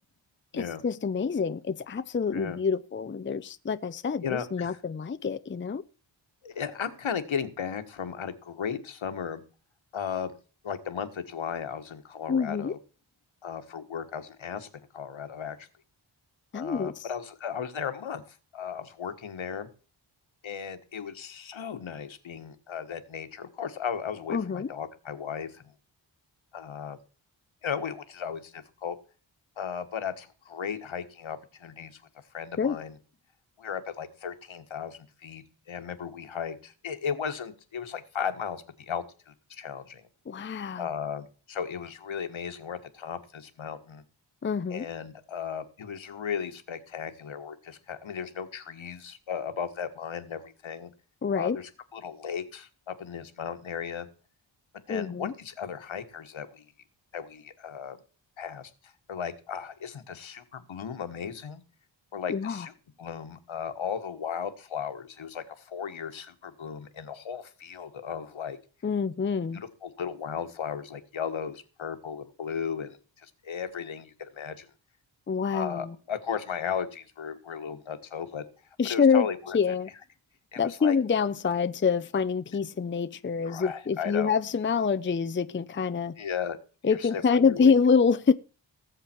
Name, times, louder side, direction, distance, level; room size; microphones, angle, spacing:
voice 1, 0.5-5.8 12.3-12.7 16.5-17.1 24.3-24.7 32.6-32.8 40.3-40.9 44.4-44.8 51.2-51.6 54.9-55.3 62.3-62.7 68.8-69.6 75.3-76.0 78.8-79.3 79.5-79.9 80.6-86.1 86.8-88.3, left 5 dB, 25° left, 0.6 m, -26 dB
voice 2, 4.2-4.8 6.4-9.4 9.9-10.4 10.6-12.8 13.4-14.7 14.9-15.7 16.5-19.7 20.4-25.6 26.5-27.0 27.6-29.0 29.6-32.0 32.3-33.0 33.6-40.0 40.8-44.0 44.7-50.9 51.4-54.1 54.9-56.7 57.1-58.0 58.4-61.6 62.1-62.7 63.0-68.6 69.5-74.7 75.5-78.4 78.9-79.6 80.5-81.0 83.4-84.3 86.2-86.6 86.9-87.7, left 7 dB, 70° left, 1.6 m, -36 dB
19.0 x 7.5 x 4.5 m
cardioid pair, 75°, 49 cm